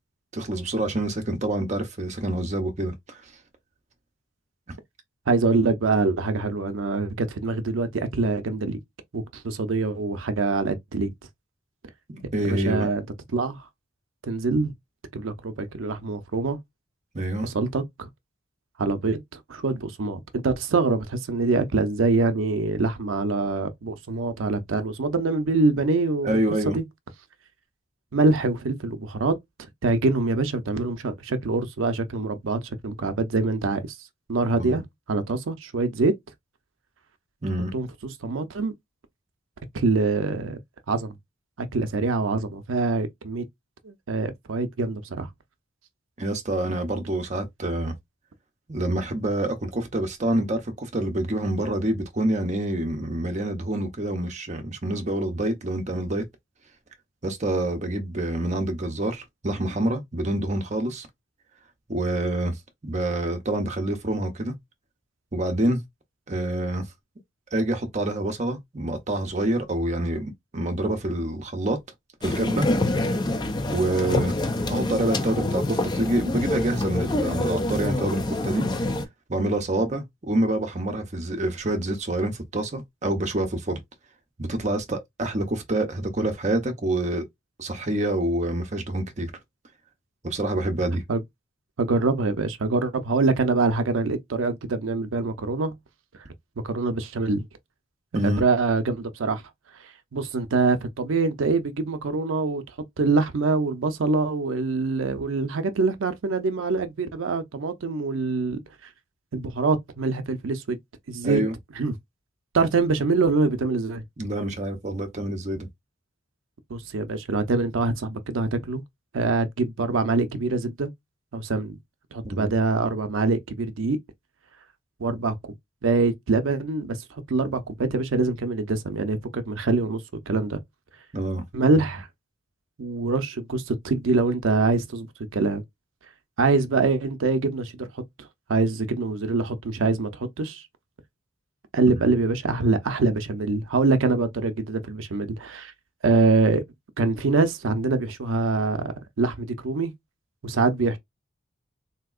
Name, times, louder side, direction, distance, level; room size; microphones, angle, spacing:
voice 1, 0.3-3.3 12.1-12.9 17.1-17.5 26.2-26.8 34.5-34.8 37.4-37.7 46.2-47.9 48.7-56.2 57.2-61.1 61.9-64.5 65.3-65.8 66.3-66.8 67.5-71.8 72.2-72.7 73.7-74.4 74.7-78.7 79.3-83.8 84.4-87.2 87.6-89.3 90.2-91.0 98.1-98.4 111.2-111.5 114.2-115.7 122.2-122.5 131.1-131.4 131.7-131.8, right 1 dB, 35° right, 0.7 m, -27 dB
voice 2, 5.3-8.8 9.1-11.1 12.4-13.0 13.3-13.6 14.2-14.7 15.1-16.6 17.4-18.1 18.8-19.2 19.5-26.4 26.7-26.8 28.1-29.4 29.8-33.9 34.3-36.1 37.7-38.7 39.7-40.6 40.9-41.1 41.6-43.4 43.8-45.3 91.1-91.2 91.8-95.7 96.6-97.4 98.2-99.4 100.1-102.6 103.0-108.6 109.3-110.8 111.1-111.4 111.8-111.9 112.5-114.0 116.7-118.8 119.1-120.9 121.3-121.8 122.1-124.0 125.0-125.4 125.8-127.0 127.3-130.6 131.5-132.1 132.8-135.1 135.3-135.6 136.4-137.9 138.5-140.6 141.7-145.7 146.0-146.6 147.0-149.9 150.4-151.0, right 3 dB, 85° right, 0.6 m, -24 dB
sound 1, 72.2-79.1, left 2 dB, 20° left, 0.5 m, -26 dB
3.5 x 2.8 x 2.3 m
head